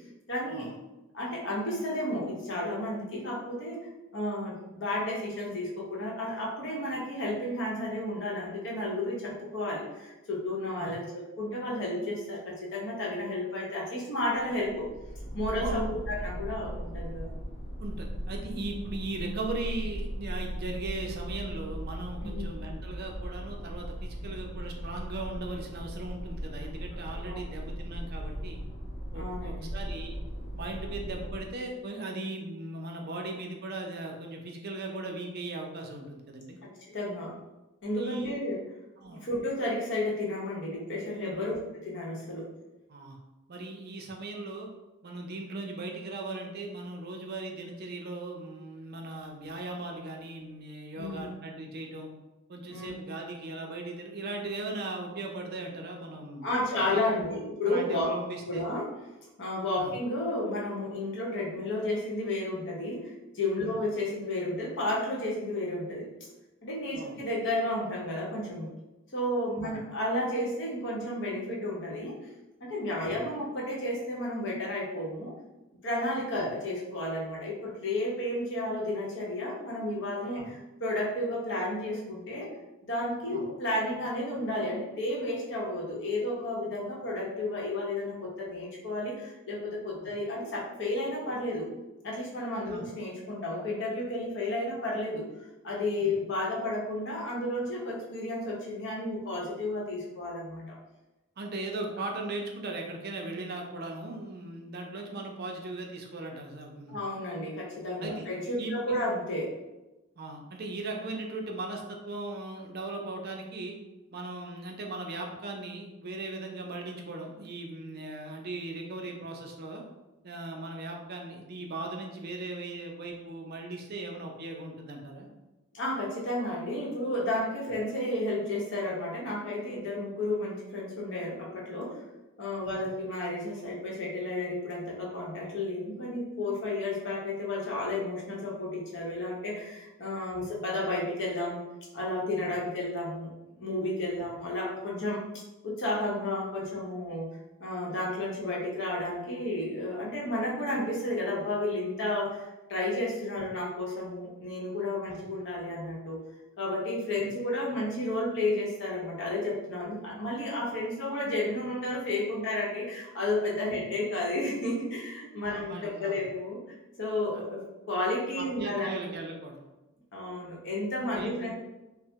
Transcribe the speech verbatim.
కానీ అంటే అనిపిస్తదేమో ఇది చాలా మందికి. కాకపోతే ఆహ్, బ్యాడ్ డెసిషన్స్ తీసుకోకుండా ఆహ్, అప్పుడే మనకి హెల్పింగ్ హ్యాండ్స్ అనేవి ఉండాలి. అందుకే నలుగురికి చెప్పుకోవాలి. చుట్టూ ఉన్న వాళ్ళకి చెప్పుకుంటే వాళ్ళు హెల్ప్ చేస్తారు. ఖచ్చితంగా తగిన హెల్ప్ అయితే అట్‌లీస్ట్ మాటల హెల్ప్. మోరల్ అవును. సపోర్ట్ అన్నా కూడా ఉంటది గదా! ఉంటది. అయితే ఈ ఇప్పుడు ఈ రికవరీ ఆహ్, జరిగే సమయంలో మనం హ్మ్. కొంచెం మెంటల్‌గా కూడాను, తర్వాత ఫిజికల్‌గా కూడా స్ట్రాంగ్‌గా ఉండవలసిన అవసరం ఉంటుంది కదా! ఎందుకంటే ఆల్రెడీ దెబ్బతిన్నాం కాబట్టి, ఒ అవునండి. ఒకసారి పాయింట్ మీద దెబ్బ పడితే కొ అది మన బాడీ మీద కూడా ఆహ్, కొంచెం ఫిజికల్‌గా కూడా వీక్ అయ్యే అవకాశం ఉంటుంది కదండీ! ఖచ్చితంగా. ఈ ఎందుకంటే ఆ! ఫుడ్ సరిగ్గా సరిగ్గా తినమండి. డిప్రెషన్‌లో ఎవ్వరు ఫుడ్ తినరసలు. ఆ! మరి ఈ సమయంలో మనం దీంట్లోంచి బయటికి రావాలంటే, మనం రోజువారీ దినచర్యలో హ్మ్, మన వ్యాయామాలు గానీ, యోగా హ్మ్. అట్లాంటివి చేయటం, కొంచెం హ్మ్. సేపు గాలికి అలా బయటికి తిరగ ఇలాంటివేమైనా ఉపయోగపడతాయంటారా? మనం ఆ! చాలా అలాంటివి అండి. ఇప్పుడు అలాంటివి వాకింగ్ అవలంబిస్తే? కూడా ఆహ్, ఆ! వాకింగు మనము ఇంట్లో ట్రెడ్‌మిల్‌లో చేసింది వేరుంటది. జిమ్‌లో హ్మ్. చేసింది వేరుంటది. పార్క్‌లో చేసింది వేరే ఉంటది. అంటే ఓహో! నేచర్‌కి దగ్గరగా ఉంటాం గదా! కొంచెము. సో, మనం అవును. అలా చేస్తే ఇంకొంచెం బెనిఫిట్ ఉంటది. అంటే హ్మ్. వ్యాయామం ఒక్కటే చేస్తే మనం బెటర్ అయిపోము. ప్రణాళిక చేసుకోవాలనమాట. ఇప్పుడు రేపేం చేయాలో దినచర్య మనం ఇవాళనే ఆ! ప్రొడక్టివ్‌గా ప్లాన్ చేసుకుంటే దానికి ఆ! ఒక ప్లానింగ్ అనేది ఉండాలి. అంటే డే వేస్ట్ అవ్వదు. ఏదో ఒక విధంగా ప్రొడక్టివ్‌గా ఇవాళ ఏదైనా కొత్తది నేర్చుకోవాలి. లేకపోతే హ్మ్. కొత్తది అంటే సక్ ఫెయిల్ అయినా పర్లేదు. అట్‌లీస్ట్ మనం ఆ! అందులోంచి నేర్చుకుంటాం. ఒక ఇంటర్వ్యూకెళ్ళి ఫెయిల్ అయినా పర్లేదు. అది హ్మ్. బాధపడకుండా అందులోంచి ఒక ఎక్స్‌పీరియన్స్ వచ్చింది అని మీరు పాజిటివ్‌గా తీసుకోవాలనమాట. అంటే ఏదో ఒక పాఠం నేర్చుకుంటారు ఎక్కడికైనా వెళ్ళినా కూడాను. హ్మ్. దాంట్లోంచి మనం పాజిటివ్‌గా తీసుకోవాలంటారు. స హ్మ్. అవునండి. ఖచ్చితంగా. అయితే ఈ ఫ్రెండ్‌షిప్‌లో ఈ కూడా అంతే. ఆ! అంటే ఈ రకమైనటువంటి మనస్తత్వం డెవలప్ అవ్వటానికి మనం అంటే మన వ్యాపకాన్ని వేరే విధంగా మళ్లించుకోవడం. ఈ హ్మ్, ఆహ్, అంటే ఈ రికవరీ ప్రాసెస్‌లో ఆహ్, మన వ్యాపకాన్ని ఇది ఈ బాధ నుంచి వేరే వై వైపు మళ్లిస్తే ఏమైనా ఉపయోగం ఉంటుందంటారా? ఆ! ఖచ్చితంగా అండి. ఇప్పుడు దానికి ఫ్రెండ్సే హెల్ప్ చేస్తారనమాట. నాకైతే ఇద్దరు, ముగ్గురు మంచి ఫ్రెండ్స్ ఉండే అప్పట్లో. ఆహ్, హ్మ్. వాళ్ళకి మ్యారేజెస్ అయిపోయి సెటిల్ అయ్యారు. ఇప్పుడు అంతగా కాంటాక్ట్‌లో లేము. కానీ నాలుగు, ఐదు ఇయర్స్ బ్యాక్ అయితే వాళ్ళు చాలా ఎమోషనల్ సపోర్ట్ ఇచ్చారు. ఎలా అంటే ఆహ్, హ్మ్. "స పద బయటికెళ్దాం, అలా హ్మ్. తినడానికెళ్దాము, హ్మ్. మూవీకెళ్దాము" అలా కొంచెం ఉత్సాహంగా కొంచెము ఆహ్, దాంట్లోంచి బయటికి రావడానికి ఆహ్, అంటే మనకు గూడా అనిపిస్తది గదా! అబ్బా! వీళ్ళింత ట్రై చేస్తున్నారు నా కోసము. నేను కూడా హ్మ్. మంచిగుండాలి అన్నట్టు. కాబట్టి ఫ్రెండ్స్ కూడా మంచి రోల్ ప్లే చేస్తారనమాట. అదే చెప్తున్నా. అందు ఆహ్, మళ్ళీ ఆ ఫ్రెండ్స్‌లో కూడా జెన్యూన్ ఉంటారు, ఫేక్ ఉంటారండి. అదో పెద్ద హెడ్‌ఏక్ అది. ఆ! మనం మరి ఆ! చెప్పలేము. సో, ఆ! క్వాలిటీ ఆ ఫేక్ ఉండాలండి. జోలికెళ్ళకూడదు. అవును. ఎంతమంది ఫ్రెండ్స్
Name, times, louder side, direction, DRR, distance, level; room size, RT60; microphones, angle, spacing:
voice 1, 0.3-0.7 1.1-3.8 4.1-11.0 11.4-14.9 15.3-17.3 22.2-22.5 27.3-27.4 29.1-29.7 36.9-37.3 37.8-38.6 39.1-42.5 51.0-51.3 52.7-52.9 56.4-58.0 58.5-58.9 59.4-66.1 66.6-68.7 69.1-72.1 72.6-75.3 75.8-82.5 82.8-91.7 92.0-95.3 95.6-100.8 106.9-109.5 125.7-132.0 132.4-141.6 141.9-145.2 145.6-147.3 147.6-156.2 156.6-167.6 167.9-169.2 170.1-171.5, left 1 dB, 60° left, -4 dB, 0.8 m, -32 dB
sound 1, 14.4-31.6, equal, 40° left, 0.4 m, -38 dB
voice 2, 17.8-28.6 29.1-30.2 30.5-36.6 37.1-37.2 37.9-38.3 39.0-39.3 41.2-41.5 42.9-43.2 43.5-44.7 45.0-52.1 52.5-56.5 56.9-57.2 57.7-58.7 59.8-59.9 63.6-63.7 66.9-67.2 69.6-69.8 73.0-73.1 76.4-76.5 80.4-80.5 83.3-83.4 90.0-90.1 92.7-92.9 96.0-96.1 101.4-107.0 108.0-108.2 108.6-109.0 110.2-113.8 114.1-119.8 120.2-125.3 132.6-132.9 140.3-140.5 142.4-142.5 153.4-153.5 155.1-155.2 163.7-163.9 165.5-166.2 167.3-167.4 168.4-169.6 171.1-171.5, right 2 dB, 50° right, 1 dB, 0.5 m, -38 dB
3.2 x 2.0 x 2.8 m, 1.0 s
head